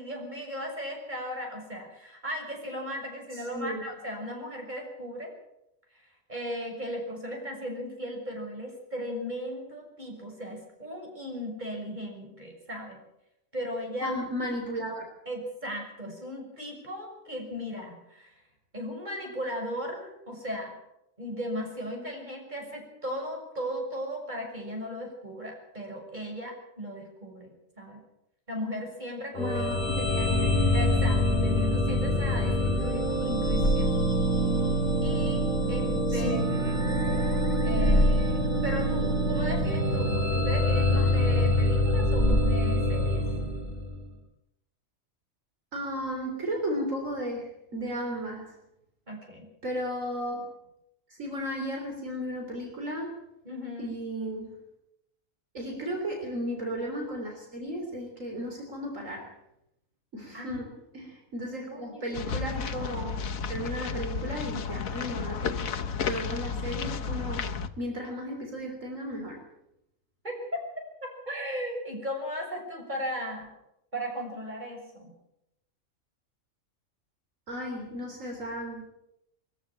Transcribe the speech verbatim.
Dios mío, ¿qué va a hacer este ahora? O sea, ay, que si lo mata, que si no lo mata. O sea, una mujer que descubre eh, que el esposo le está haciendo infiel, pero él es tremendo tipo, o sea, es un inteligente, ¿sabes? Pero ella... Un manipulador. Exacto, es un tipo que, mira, es un manipulador, o sea, demasiado inteligente, hace todo, todo, todo para que ella no lo descubra, pero ella lo descubre, ¿sabes? La mujer siempre como que, exacto, teniendo siempre esa, esa intuición. Y, este, eh, pero tú, ¿cómo defines tú? ¿Tú te defines más de películas o más de series? Um, creo que un poco de, de ambas. Ok. Pero, sí, bueno, ayer recién vi una película uh-huh. y... Es que creo que mi problema con las series es que no sé cuándo parar. Entonces, como películas es como termina la película y ya, pero con las series es como mientras más episodios tengan, mejor. ¿Y cómo haces tú para, para controlar eso? Ay, no sé, o sea,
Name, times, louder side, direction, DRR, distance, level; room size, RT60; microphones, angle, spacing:
voice 1, 0.0-5.3 6.3-13.0 13.5-14.2 15.3-18.3 18.7-20.7 21.2-28.0 28.5-29.7 30.7-34.1 35.0-36.9 37.6-43.2 49.1-49.5 53.4-53.9 60.3-60.5 61.7-62.0 70.2-70.6 71.0-73.5 73.9-75.1, equal, 35° right, 1 dB, 6.7 m, -36 dB
voice 2, 3.3-3.8 14.0-15.1 29.4-30.6 36.1-36.5 45.7-48.5 49.6-50.5 51.1-53.2 53.8-54.6 55.5-59.3 60.1-63.2 63.5-65.8 66.0-67.4 67.8-69.4 77.5-78.9, equal, 70° right, 2 dB, 4.0 m, -34 dB
sound 1, 29.4-44.1, equal, 30° left, 5.3 m, -25 dB
sound 2, 62.1-67.7, left 6 dB, 80° left, 1.5 m, -32 dB
23.0 x 14.5 x 8.7 m, 0.85 s
omnidirectional pair, 1.4 m